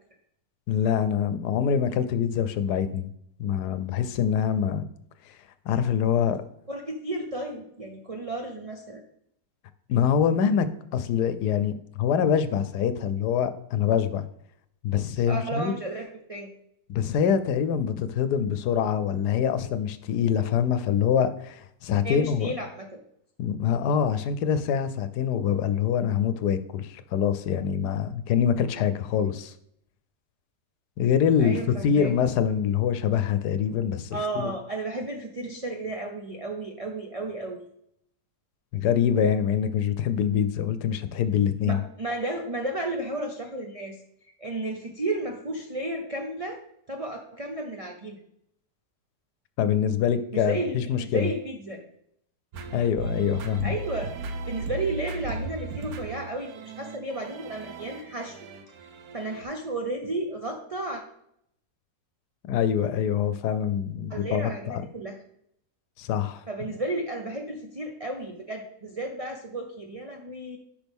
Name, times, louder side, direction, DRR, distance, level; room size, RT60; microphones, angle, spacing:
voice 1, 0.7-3.1 3.4-4.9 5.3-5.4 5.7-6.4 9.9-10.7 10.9-14.2 14.8-15.7 16.9-22.5 23.4-29.5 31.0-31.6 31.8-34.5 38.7-41.8 49.6-51.3 52.7-53.7 62.5-64.8 66.0-66.4, left 8 dB, 85° left, 12 dB, 1.2 m, -25 dB
voice 2, 6.7-9.0 15.3-16.5 22.0-23.0 31.4-32.1 34.1-37.6 41.6-44.0 44.4-46.6 46.9-48.2 50.3-51.8 53.6-54.1 54.5-58.5 59.1-61.0 64.1-65.2 66.5-70.6, right 2 dB, 35° right, 2 dB, 0.6 m, -33 dB
sound 1, 52.5-59.4, right 3 dB, 65° right, 1.2 m, -36 dB
10.5 x 5.6 x 3.6 m, 0.71 s
omnidirectional pair, 1.7 m